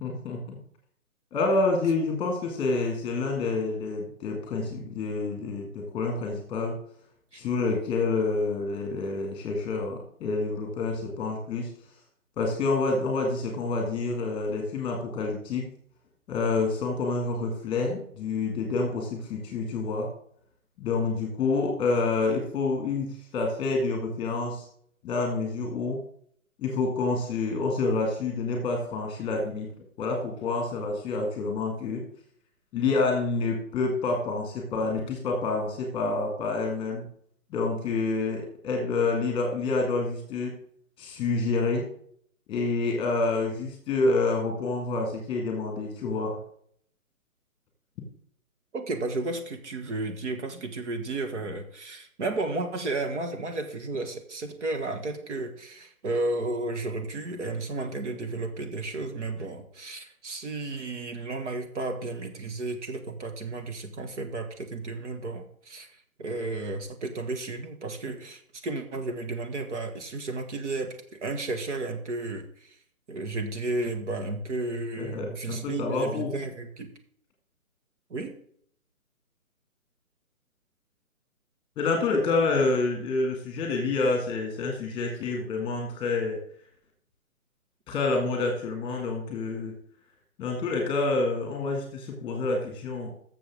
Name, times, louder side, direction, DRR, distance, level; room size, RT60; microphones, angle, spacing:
voice 1, 0.0-0.6 1.3-6.8 7.3-11.7 12.4-15.7 16.3-20.1 20.8-24.7 25.0-26.0 26.6-29.7 30.0-32.0 32.7-37.1 37.5-40.5 41.0-41.9 42.5-46.4 75.0-76.3 81.8-86.4 87.9-89.7 90.4-93.1, left 3 dB, 10° left, 2 dB, 1.8 m, -28 dB
voice 2, 48.7-65.9 66.2-72.8 73.1-76.9 78.1-78.3, right 2 dB, 55° right, 6 dB, 1.6 m, -33 dB
12.5 x 6.9 x 3.5 m, 0.62 s
hypercardioid pair, 145°, 43 cm